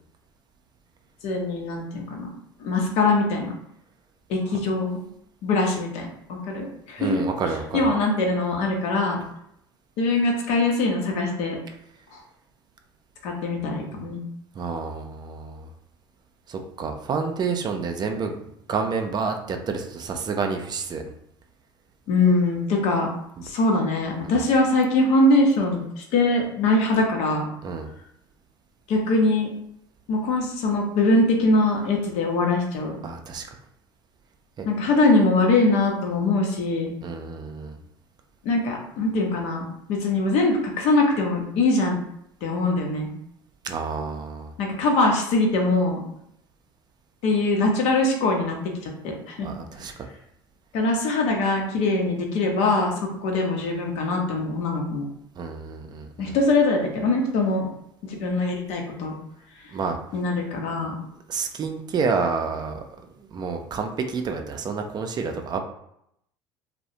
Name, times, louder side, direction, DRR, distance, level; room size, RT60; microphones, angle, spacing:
voice 1, 1.2-2.3 2.6-3.5 4.3-5.0 5.4-7.2 7.7-9.2 10.0-11.6 12.1-12.2 13.2-14.2 22.1-23.1 23.4-27.5 28.9-29.5 30.1-33.0 34.7-37.0 38.4-42.0 42.4-43.1 44.6-46.0 47.2-48.6 48.8-49.5 50.7-55.1 56.2-57.7 58.0-59.1 60.1-61.0, left 2 dB, 60° left, 1 dB, 0.7 m, -22 dB
voice 2, 7.0-7.9 14.5-15.7 16.5-18.4 18.7-21.1 24.2-24.4 27.6-27.9 33.0-33.5 34.6-34.7 37.0-37.8 43.6-44.5 49.4-49.9 55.4-56.3 59.7-60.0 61.3-62.8 63.3-65.6, right 5 dB, 35° right, 5 dB, 0.4 m, -29 dB
2.3 x 2.1 x 2.8 m, 0.75 s
hypercardioid pair, 70°, 12 cm